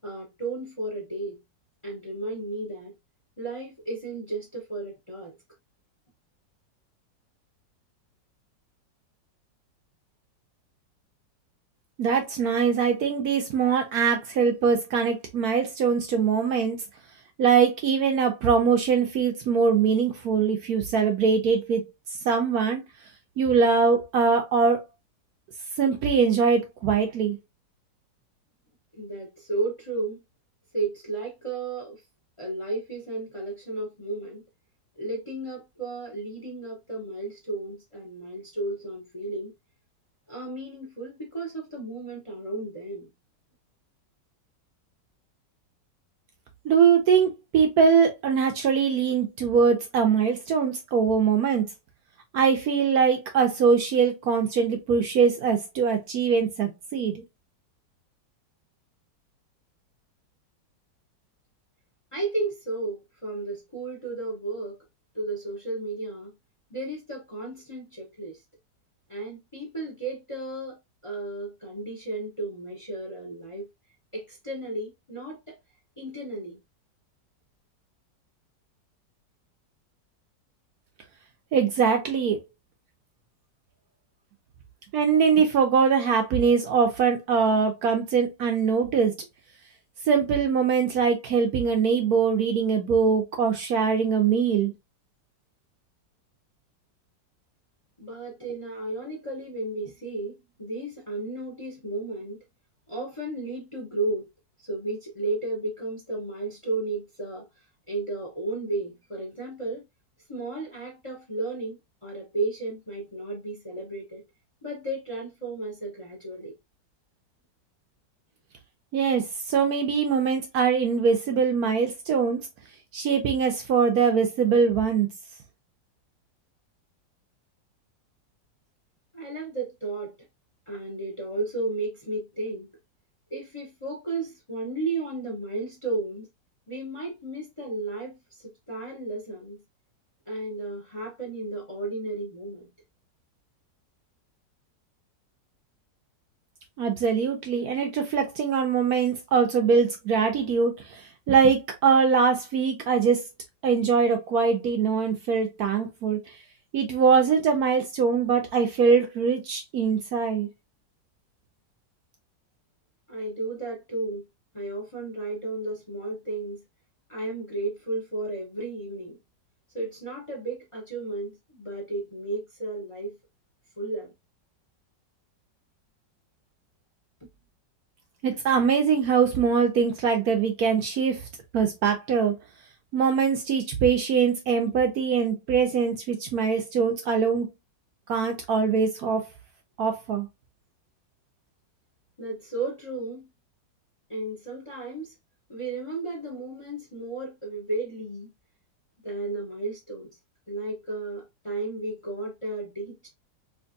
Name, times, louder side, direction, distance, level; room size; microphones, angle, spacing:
voice 1, 0.0-1.4 1.8-2.9 3.4-5.3 28.9-30.2 30.7-32.0 32.4-34.4 35.0-39.5 40.3-43.1 62.1-64.8 65.1-66.3 66.7-68.4 69.1-73.7 74.1-75.6 76.0-76.6 98.0-102.4 102.9-104.3 104.6-107.5 107.9-109.8 110.3-111.8 112.0-114.2 114.6-116.5 129.1-130.1 130.7-132.7 133.3-136.3 136.7-139.6 140.3-142.7 163.1-164.2 164.5-166.6 167.1-169.2 169.7-173.2 173.8-174.1 192.2-193.3 194.1-195.1 195.5-198.3 199.0-200.1 200.5-203.1, right 2 dB, 25° left, 0.8 m, -33 dB
voice 2, 12.0-16.8 17.4-21.8 22.2-22.8 23.4-24.8 25.8-27.4 46.6-51.7 52.3-57.2 81.5-82.4 84.9-89.1 90.1-94.7 118.9-122.4 122.9-125.1 146.8-153.2 153.6-156.2 156.7-160.5 178.2-181.2 181.5-182.3 182.9-187.5 188.1-189.3 189.8-190.3, right 6 dB, 65° right, 1.1 m, -22 dB
3.4 x 3.2 x 2.6 m
omnidirectional pair, 1.9 m